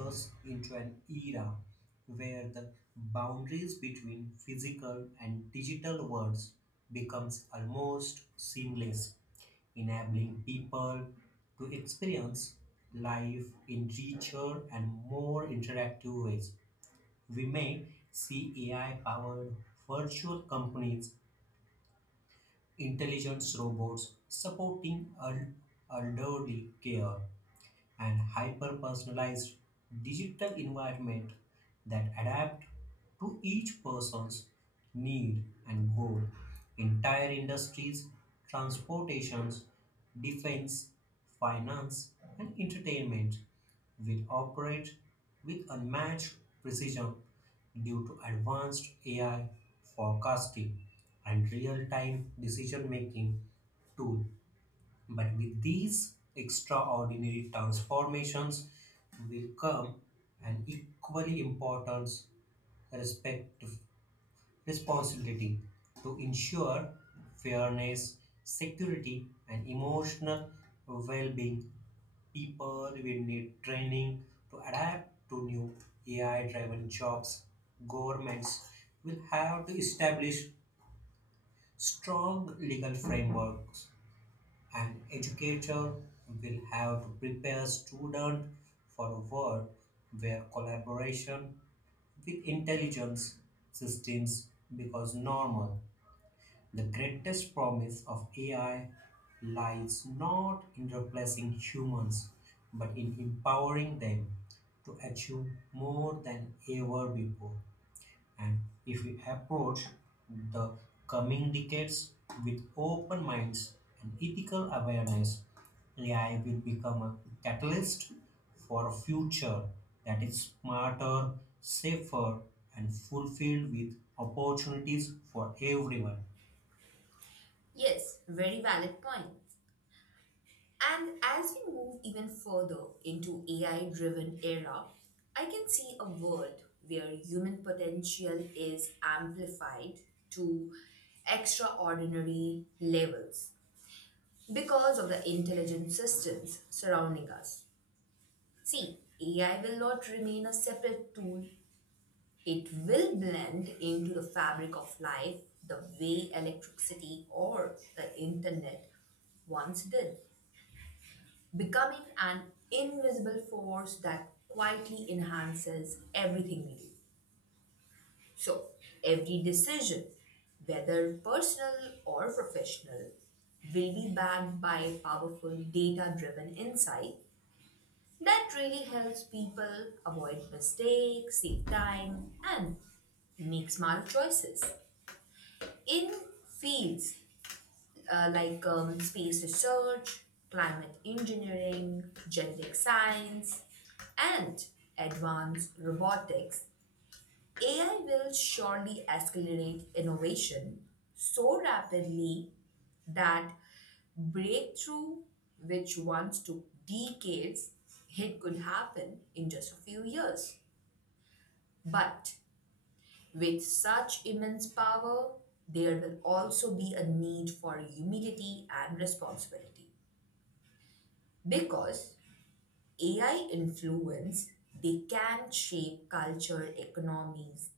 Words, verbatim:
us into an era where the boundaries between physical and digital worlds becomes almost seamless, enabling people to experience life in richer and more interactive ways. We may see A I powered virtual companies, intelligent robots supporting el- elderly care, and hyper personalized digital environment that adapt to each person's need and goal. Entire industries, transportations, defense, finance, and entertainment will operate with unmatched precision due to advanced A I forecasting and real-time decision-making tool. But with these extraordinary transformations will come an equally important respect responsibility to ensure fairness, security, and emotional well-being. People will need training to adapt to new A I-driven jobs. Governments will have to establish strong legal frameworks, and educator will have to prepare students for a world where collaboration with intelligence systems becomes normal. The greatest promise of A I lies not in replacing humans, but in empowering them to achieve more than ever before. And if we approach the coming decades with open minds and ethical awareness, A I will become a catalyst for a future that is smarter, safer, and fulfilled with opportunities for everyone. Yes, very valid point. And as we move even further into A I driven era, I can see a world where human potential is amplified to extraordinary levels because of the intelligent systems surrounding us. See, A I will not remain a separate tool. It will blend into the fabric of life the way electricity or the internet once did, becoming an invisible force that quietly enhances everything we do. So, every decision, whether personal or professional, will be backed by powerful data driven insight that really helps people avoid mistakes, save time, and make smart choices. In fields uh, like um, space research, climate engineering, genetic science, and advanced robotics, A I will surely accelerate innovation so rapidly that breakthrough, which once took decades, it could happen in just a few years. But with such immense power, there will also be a need for humility and responsibility. Because A I influence, they can shape culture, economies,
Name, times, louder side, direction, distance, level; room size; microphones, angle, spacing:
voice 1, 0.0-1.6 2.1-2.7 3.0-6.5 6.9-9.1 9.4-9.5 9.8-11.1 11.6-12.5 12.9-16.5 16.9-17.0 17.3-19.5 19.9-21.1 22.8-25.5 25.9-27.2 28.0-29.5 29.9-31.3 31.9-32.6 33.2-34.4 34.9-38.0 38.5-39.6 40.1-40.8 41.4-43.4 44.0-44.9 45.4-46.4 46.6-47.2 47.7-49.5 50.0-50.7 51.2-53.4 54.0-54.2 55.1-56.1 56.4-60.0 60.4-62.2 62.9-63.7 64.7-65.6 66.0-68.1 68.5-70.5 70.9-71.8 72.3-74.2 74.5-75.0 75.3-75.8 76.1-77.4 77.8-80.5 81.8-83.9 84.7-88.4 89.0-89.7 90.1-91.5 92.2-93.3 93.7-94.4 94.7-95.8 96.4-104.3 104.8-107.6 108.0-109.9 110.3-113.7 114.0-115.7 116.0-118.2 118.6-119.7 120.1-121.4 121.6-122.4 122.7-126.2, right 1 dB, 15° right, 1.7 m, -37 dB
voice 2, 127.7-129.3 130.8-134.9 135.3-139.9 140.3-143.4 143.9-144.1 144.5-147.6 148.7-148.9 149.2-151.5 152.4-158.8 159.5-160.2 160.6-161.2 161.5-166.9 168.4-170.1 170.7-173.1 173.6-177.1 178.2-182.7 183.4-184.6 185.3-186.3 186.6-187.2 188.0-190.2 190.5-193.8 194.2-194.7 195.0-196.5 197.6-200.8 201.2-202.4 203.1-205.2 205.6-206.6 206.9-207.6 208.1-210.5 211.8-212.3 213.1-215.4 215.7-219.6 221.4-222.1 223.0-224.4 224.8-227.6, right 3 dB, 65° right, 1.0 m, -34 dB
sound 1, 181.4-182.7 184.1-184.3 184.6-184.8 185.1-185.2 185.6-185.7 186.0-186.2 186.6-186.9 187.4-187.6 188.3-188.4 189.0-189.6 190.1-190.2 190.6-190.7 191.2-191.3 191.7-192.3 192.6-192.7 193.1-194.1 194.4-194.5 195.1-195.2 195.5-196.2 196.5-196.6 196.8-196.9 197.1-197.2 197.6-197.7, equal, 75° left, 2.1 m, -45 dB
7.3 x 5.4 x 2.9 m
head